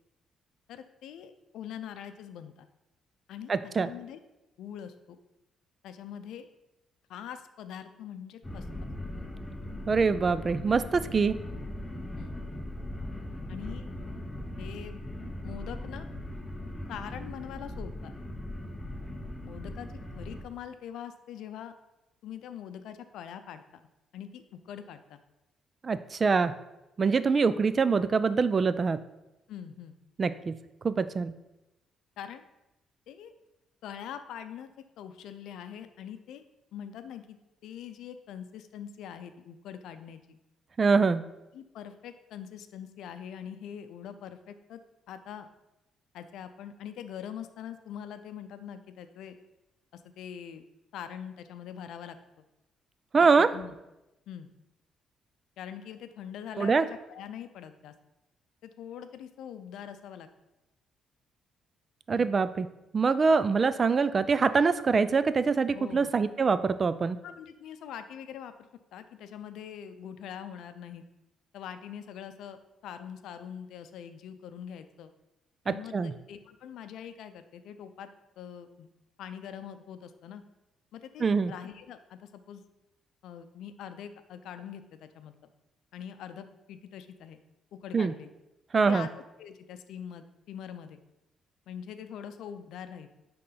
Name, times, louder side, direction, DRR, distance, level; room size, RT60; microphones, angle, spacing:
voice 1, 0.7-2.7 3.3-4.2 4.6-5.2 5.8-6.5 7.1-8.7 12.2-12.4 13.5-13.9 14.6-15.0 15.4-16.1 16.9-18.1 19.4-19.9 20.2-21.7 22.2-23.8 24.1-25.2 29.5-30.0 32.2-32.4 33.1-33.3 33.8-34.7 35.0-36.4 36.7-37.4 37.6-40.2 41.5-44.8 45.1-45.5 46.1-49.4 49.9-50.7 50.9-52.2 53.2-53.8 54.3-54.5 55.6-57.9 58.6-60.3 62.1-62.3 65.7-66.1 67.2-68.5 68.9-71.0 71.5-75.1 75.6-78.1 78.4-78.9 79.2-80.4 80.9-82.6 83.2-85.4 85.9-87.4 87.7-88.3 88.7-89.1 89.4-91.0 91.7-93.1, left 9 dB, 85° left, 10 dB, 0.5 m, -43 dB
voice 2, 3.5-3.9 9.9-11.4 25.8-26.5 27.0-29.0 30.2-30.6 30.8-31.3 40.8-41.2 53.1-53.5 56.6-56.8 62.1-62.7 62.9-67.2 75.7-76.1 81.2-81.5 87.9-88.1 88.7-89.1, right 5 dB, 40° right, 13 dB, 0.4 m, -24 dB
sound 1, 8.4-20.4, left 1 dB, 15° left, 0.9 m, -39 dB
9.8 x 3.8 x 3.9 m, 0.94 s
cardioid pair, 90°, 0 cm